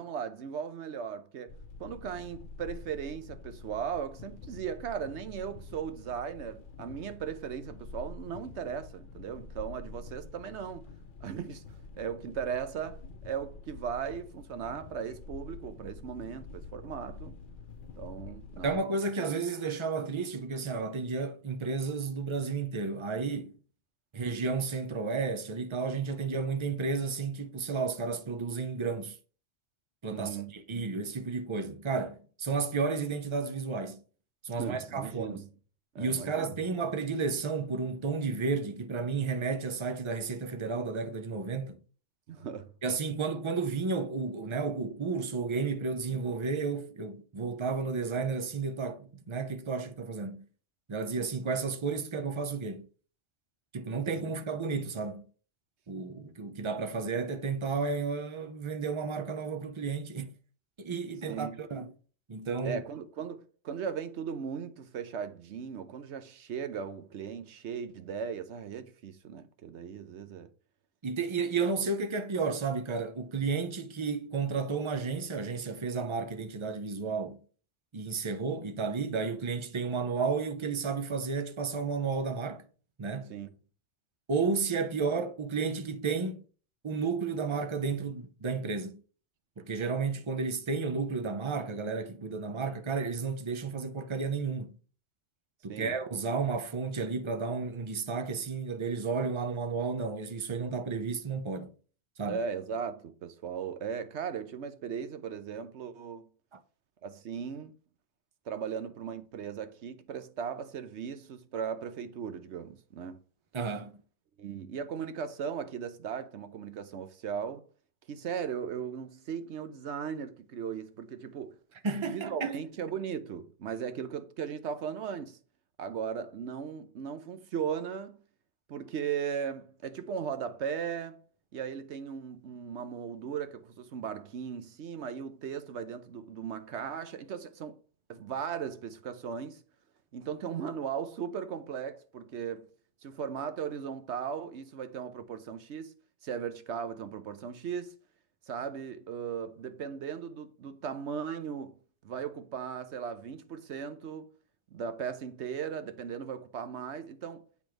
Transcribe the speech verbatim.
Vamos lá, desenvolve melhor, porque quando cai em preferência pessoal, é o que eu sempre dizia, cara, nem eu que sou o designer, a minha preferência pessoal não interessa, entendeu? Então a de vocês também não. É, o que interessa é o que vai funcionar para esse público, para esse momento, para esse formato. Então, é uma coisa que às vezes deixava triste, porque assim, ela atendia empresas do Brasil inteiro. Aí, região centro-oeste ali e tal, a gente atendia muita empresa assim, que, sei lá, os caras produzem grãos, plantação hum. de milho, esse tipo de coisa. Cara, são as piores identidades visuais, são as Sim, mais cafonas. É, e os caras é. têm uma predileção por um tom de verde, que para mim remete a site da Receita Federal da década de noventa. E assim, quando, quando vinha o, o, né, o curso ou o game para eu desenvolver, eu, eu voltava no designer assim, de, tá, né, o que, que tu acha que tá fazendo? Ela dizia assim, com essas cores tu quer que eu faça o quê? Tipo, não tem como ficar bonito, sabe? O, o que dá para fazer é tentar é, vender uma marca nova para o cliente e, e tentar Sim. melhorar. Então... É, quando, quando, quando já vem tudo muito fechadinho, ou quando já chega o cliente cheio de ideias, aí é difícil, né? Porque daí às vezes é... E, te, e, e eu não sei o que é pior, sabe, cara? O cliente que contratou uma agência, a agência fez a marca identidade visual e encerrou, e tá ali, daí o cliente tem um manual e o que ele sabe fazer é te passar o manual da marca, né? Sim. Ou, se é pior, o cliente que tem o núcleo da marca dentro da empresa. Porque geralmente quando eles têm o núcleo da marca, a galera que cuida da marca, cara, eles não te deixam fazer porcaria nenhuma. Tu Sim. quer usar uma fonte ali para dar um, um destaque assim, eles olham lá no manual, não, isso aí não está previsto, não pode, sabe? É, exato, pessoal. É, cara, eu tive uma experiência, por exemplo, assim, trabalhando para uma empresa aqui que prestava serviços para a prefeitura, digamos, né? Aham. E, e a comunicação aqui da cidade, tem uma comunicação oficial, que, sério, eu, eu não sei quem é o designer que criou isso, porque, tipo, visualmente é bonito, mas é aquilo que, eu, que a gente estava falando antes. Agora, não, não funciona porque é tipo um rodapé, e aí ele tem um, uma moldura que é como se fosse um barquinho em cima, aí o texto vai dentro de uma caixa. Então, são várias especificações. Então, tem um manual super complexo, porque se o formato é horizontal, isso vai ter uma proporção X. Se é vertical, vai ter uma proporção X, sabe? Uh, dependendo do, do tamanho, vai ocupar, sei lá, vinte por cento da peça inteira, dependendo vai ocupar mais. Então,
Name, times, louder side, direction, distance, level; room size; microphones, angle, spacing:
voice 1, 0.0-10.8 11.2-11.6 12.0-17.4 18.0-18.8 30.1-30.5 34.5-35.5 35.9-36.5 42.3-42.7 61.3-61.6 62.6-70.5 83.3-83.5 95.7-96.0 102.3-106.3 107.0-107.8 108.5-113.2 114.4-117.6 118.1-121.6 122.1-125.4 125.8-128.2 128.7-131.2 131.5-137.8 138.1-139.6 140.1-142.7 143.0-145.9 146.2-147.9 148.5-154.3 154.7-157.4, right 7 dB, 75° right, 1.1 m, -37 dB
sound 1, 1.5-18.8, left 4 dB, 50° left, 0.9 m, -47 dB
voice 2, 18.6-23.6 24.1-29.2 30.0-34.0 34.4-35.5 36.0-41.8 42.8-50.4 50.9-52.9 53.7-55.2 55.9-60.4 60.8-61.9 62.3-62.8 71.0-77.4 77.9-82.7 83.0-83.4 84.3-86.4 86.8-89.0 89.6-94.7 95.6-101.7 102.2-102.4 106.5-106.6 113.5-113.9 121.8-122.6, right 4 dB, 30° right, 0.7 m, -32 dB
8.3 x 3.5 x 4.5 m
omnidirectional pair, 1.2 m